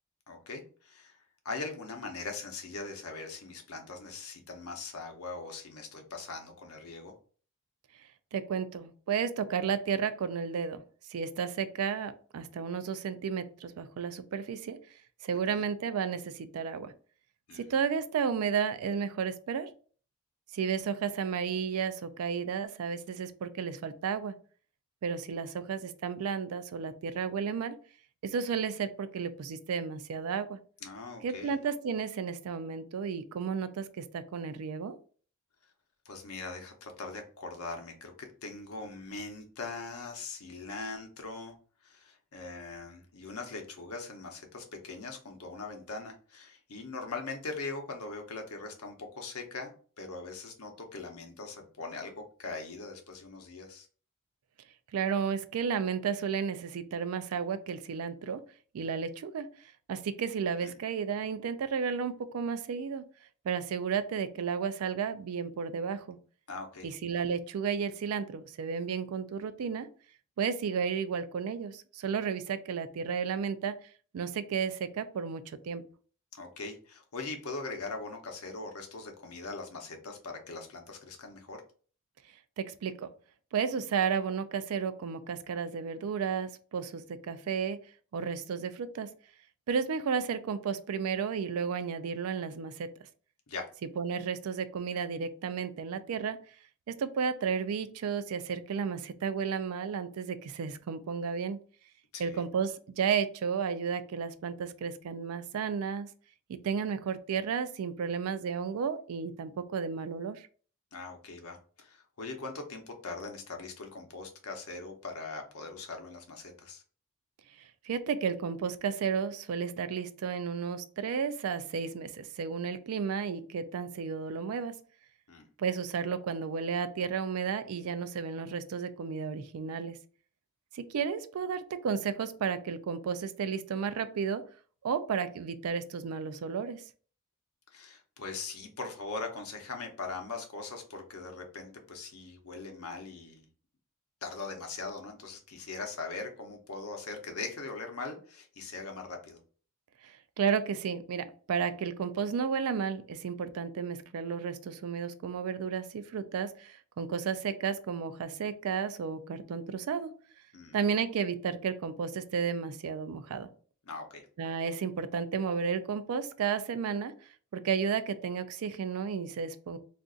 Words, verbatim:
Ok. ¿Hay alguna manera sencilla de saber si mis plantas necesitan más agua o si me estoy pasando con el riego? Te cuento, puedes tocar la tierra con el dedo. Si está seca hasta unos dos centímetros bajo la superficie, Ujú, seguramente va a necesitar agua. Si ujú. todavía está húmeda, es mejor esperar. Si ves hojas amarillas o caídas, a veces es porque les falta agua. Pero si las hojas están blandas o la tierra huele mal, eso suele ser porque le pusiste demasiada agua. Ah, ¿Qué ok. plantas tienes en este momento y cómo notas que está con el riego? Pues mira, deja tratar de acordarme. Creo que tengo menta, cilantro, em, y unas lechugas en macetas pequeñas junto a una ventana. Y normalmente riego cuando veo que la tierra está un poco seca, pero a veces noto que la menta se pone algo caída después de unos días. Claro, es que la menta suele necesitar más agua que el cilantro y la lechuga, así que si la ves Mm, caída, intenta regarla un poco más seguido, pero asegúrate de que el agua salga bien por debajo. Ah, ok. Y si la lechuga y el cilantro se ven bien con tu rutina, puedes seguir igual con ellos. Solo revisa que la tierra de la menta no se quede seca por mucho tiempo. Ok. Oye, ¿y puedo agregar abono casero o restos de comida a las macetas para que las plantas crezcan mejor? Te explico. Puedes usar abono casero como cáscaras de verduras, pozos de café o restos de frutas, pero es mejor hacer compost primero y luego añadirlo en las macetas. Ya. Si pones restos de comida directamente en la tierra, esto puede atraer bichos y hacer que la maceta huela mal antes de que se descomponga bien. El Sí. compost ya hecho ayuda a que las plantas crezcan más sanas y tengan mejor tierra sin problemas de hongo y tampoco de mal olor. Ah, ok, va. Oye, ¿cuánto tiempo tarda en estar listo el compost casero para poder usarlo en las macetas? Fíjate que el compost casero suele estar listo en unos tres a seis meses, según el clima y qué tan seguido lo muevas. Mm, Puedes usarlo cuando huele a tierra húmeda y ya no se ven los restos de comida originales. Si quieres, puedo darte consejos para que el compost esté listo más rápido o para evitar estos malos olores. Pues sí, por favor, aconséjame para ambas cosas, porque de repente, pues sí, huele mal y tarda demasiado, ¿no? Entonces quisiera saber cómo puedo hacer que deje de oler mal y se haga más rápido. Claro que sí. Mira, para que el compost no huela mal, es importante mezclar los restos húmedos como verduras y frutas con cosas secas como hojas secas o cartón trozado. Mm, También hay que evitar que el compost esté demasiado mojado. ah, ok. Ah, es importante mover el compost cada semana porque ayuda a que tenga oxígeno y se, despo-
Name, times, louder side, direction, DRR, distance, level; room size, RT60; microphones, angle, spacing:
voice 1, 0.3-7.1 15.5-15.6 17.5-17.7 30.8-31.5 36.0-41.6 41.8-53.9 60.6-60.7 66.5-66.9 76.3-81.6 93.5-93.7 102.1-102.4 110.9-116.8 125.3-125.5 137.7-143.4 144.2-149.4 160.5-160.8 163.8-164.3, left 3 dB, 90° left, 4 dB, 0.7 m, -41 dB
voice 2, 8.3-10.8 11.1-14.8 15.2-16.9 17.5-19.7 20.5-24.4 25.0-27.8 28.2-30.6 31.2-35.0 54.9-58.4 58.7-59.5 59.9-63.0 63.4-66.2 66.8-69.9 70.4-73.8 74.1-75.8 82.6-83.1 83.5-87.8 88.1-89.1 89.7-92.9 94.0-96.4 96.9-101.6 102.2-106.1 106.5-110.5 117.6-124.8 125.6-130.0 130.7-134.5 134.8-136.8 150.0-160.1 160.7-163.5 164.4-167.1 167.5-169.8, right 6 dB, 85° right, 12 dB, 0.4 m, -33 dB
2.5 x 2.4 x 3.7 m, 0.42 s
head